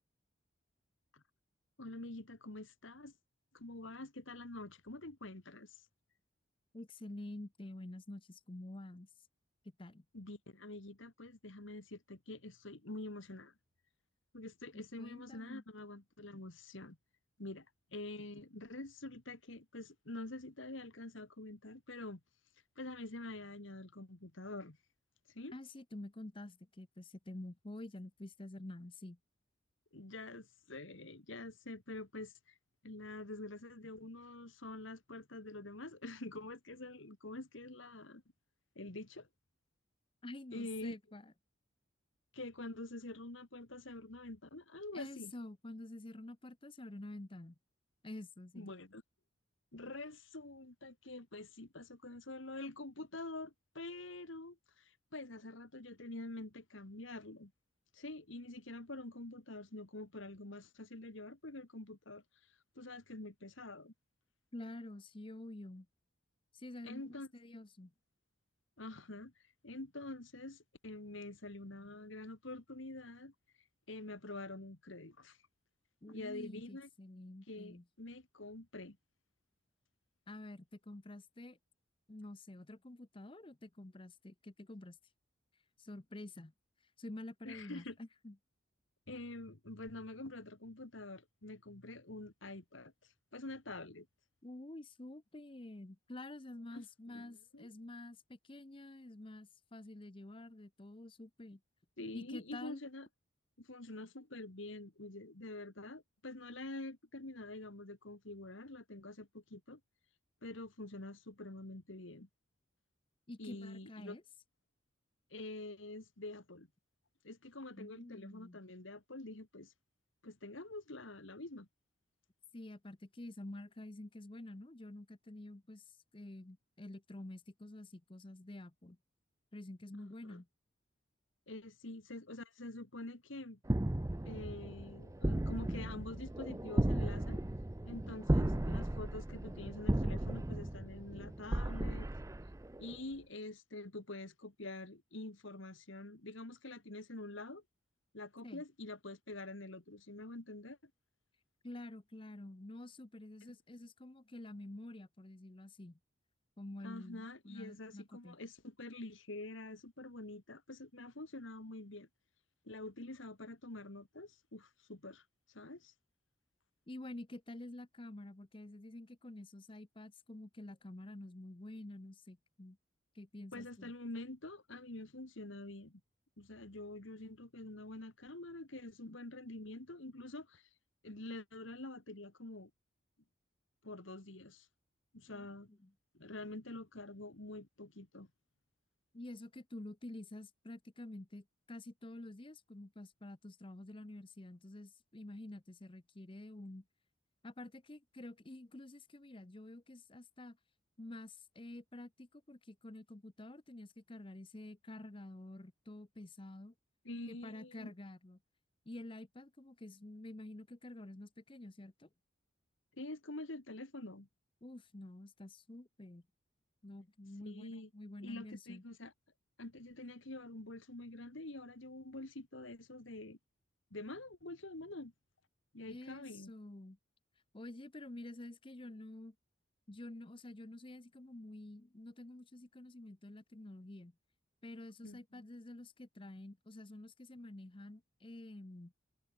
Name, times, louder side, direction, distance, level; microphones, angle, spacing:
voice 1, 1.8-3.1 3.5-5.7 10.1-13.5 14.3-17.0 17.4-17.7 17.9-22.2 22.8-24.8 25.3-25.5 29.9-32.3 32.8-38.2 38.8-39.3 40.5-41.0 42.3-45.3 48.5-49.0 49.7-57.5 57.9-62.2 62.8-63.9 66.8-67.3 68.8-69.3 69.6-73.3 73.9-75.4 76.1-76.9 77.5-79.0 87.5-88.0 89.1-92.9 93.3-94.1 96.7-97.7 102.0-103.1 103.6-109.8 110.4-112.3 113.4-114.2 115.3-116.7 117.2-119.7 120.2-121.7 130.3-130.4 131.5-133.6 134.2-137.4 137.8-142.1 142.8-147.6 148.1-150.9 156.8-162.1 162.7-165.2 165.5-165.9 173.5-176.0 176.4-180.7 181.0-182.7 183.8-184.7 185.1-185.7 186.1-188.3 207.0-207.9 213.0-214.3 217.5-217.9 218.2-219.1 219.6-223.4 223.9-225.1 225.7-226.5 235.0-235.4, left 2 dB, 75° left, 2.1 m, -47 dB
voice 2, 6.7-9.1 9.8-10.0 14.7-15.6 25.5-29.2 40.2-41.3 44.9-47.6 48.0-48.7 64.5-65.9 66.5-67.9 76.0-77.8 80.3-81.6 82.1-85.0 85.8-86.5 87.0-88.4 94.4-101.6 102.1-102.8 113.3-114.2 117.8-118.6 122.5-129.0 129.5-130.5 148.4-148.6 151.6-156.0 156.6-158.4 166.9-172.8 173.1-173.9 185.3-185.9 189.1-196.8 197.4-200.6 201.0-206.7 207.3-208.4 208.9-212.1 214.6-216.2 216.8-217.7 217.9-218.8 225.9-227.0 227.5-229.3 229.9-234.1 234.6-238.9, left 1 dB, 25° left, 0.7 m, -49 dB
sound 1, 133.6-143.0, right 1 dB, 15° right, 0.5 m, -35 dB
head